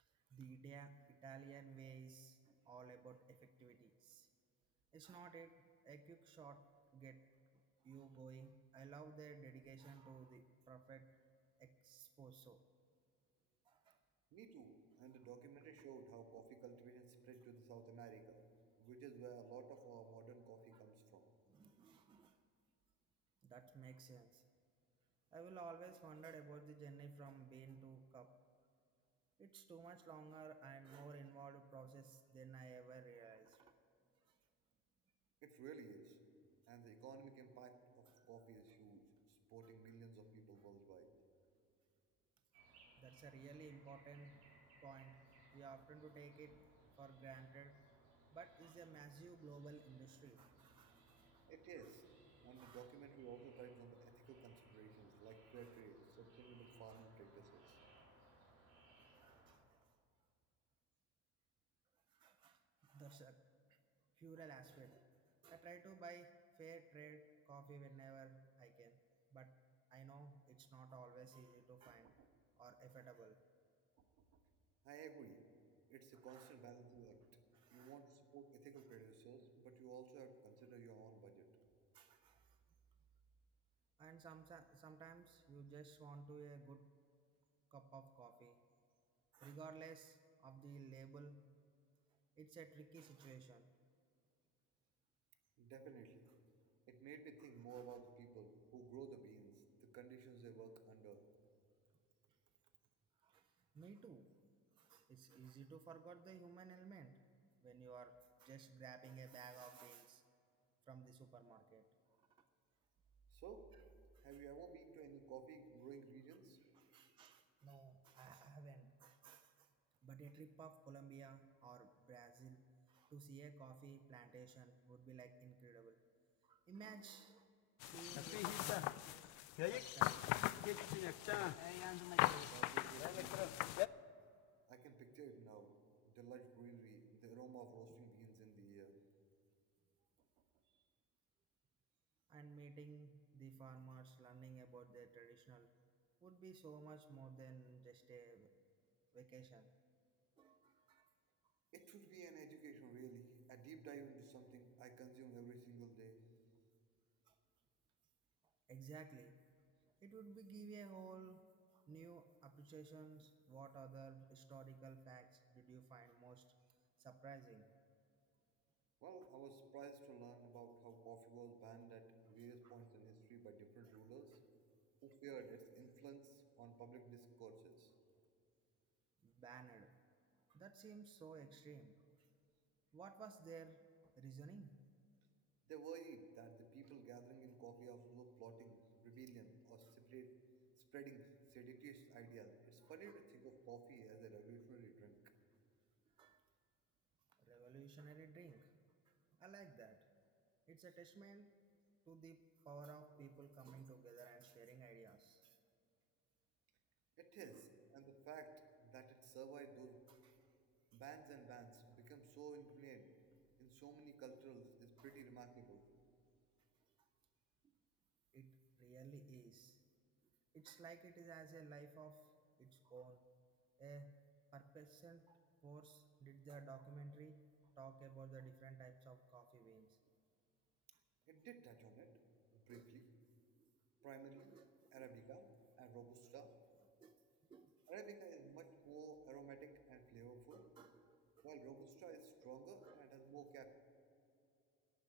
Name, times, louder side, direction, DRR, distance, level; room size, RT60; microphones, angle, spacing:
voice 1, 0.0-4.3 4.9-5.5 5.8-6.7 6.9-7.2 7.8-11.2 11.6-12.6 13.6-14.0 15.2-15.3 20.7-20.8 21.5-22.4 23.4-24.4 25.3-28.3 29.4-33.8 34.2-34.4 38.1-38.3 39.6-39.7 40.6-40.7 43.0-46.6 47.0-47.9 48.3-51.5 51.8-51.9 52.6-52.9 55.5-55.8 56.9-57.1 59.0-60.0 61.9-63.4 63.7-63.8 64.2-69.0 69.3-69.5 69.9-72.1 72.6-73.4 76.1-76.6 77.5-78.0 78.8-79.0 81.9-82.6 84.0-86.9 87.7-88.6 89.3-91.5 92.4-93.7 97.7-98.0 102.3-102.4 103.2-104.3 104.8-107.2 107.6-110.2 110.8-111.8 112.2-112.3 113.7-113.8 114.1-114.4 116.6-119.7 120.0-126.0 126.4-127.5 127.8-130.6 131.3-132.4 140.6-140.8 142.3-145.7 146.2-148.5 149.1-149.7 150.4-151.1 151.4-151.5 157.2-157.4 158.4-159.3 160.0-161.4 161.7-166.5 167.0-167.7 172.6-172.8 174.3-174.4 174.7-174.8 179.2-179.9 180.5-182.3 182.9-184.8 189.8-189.9 192.8-193.2 196.1-196.5 197.3-198.8 199.1-200.0 200.7-201.5 202.1-205.6 207.4-207.6 210.1-210.6 210.9-211.0 215.0-215.2 216.8-217.1 218.3-219.8 220.5-222.3 222.6-223.2 223.8-224.2 224.5-230.0 230.9-231.0 232.7-232.9 233.6-233.7 234.3-235.1 237.0-237.2 237.5-237.9 240.5-241.5 242.8-243.0, right 5 dB, 20° right, 10 dB, 0.4 m, -58 dB
voice 2, 14.3-18.4 18.8-21.3 35.4-36.2 36.7-39.0 39.3-41.1 51.5-52.0 52.4-57.8 74.2-74.4 74.8-75.4 75.9-77.3 77.7-81.5 95.6-96.2 96.9-101.2 113.3-113.6 114.2-116.6 132.4-133.5 134.7-135.7 136.0-138.9 151.7-156.2 169.0-174.4 175.0-177.9 185.7-190.3 190.8-195.2 207.2-208.5 208.8-210.0 210.9-213.1 213.6-215.8 231.3-232.1 232.5-233.0 234.0-234.6 234.9-235.5 235.8-236.5 237.9-240.6 241.4-243.8, right 7 dB, 55° right, 8 dB, 1.2 m, -56 dB
sound 1, 42.5-59.6, right 2 dB, 75° right, 4.1 m, -69 dB
sound 2, 127.8-133.9, left 17 dB, 90° left, 0.5 m, -41 dB
12.0 x 8.7 x 9.5 m, 2.4 s
cardioid pair, 165°, 29 cm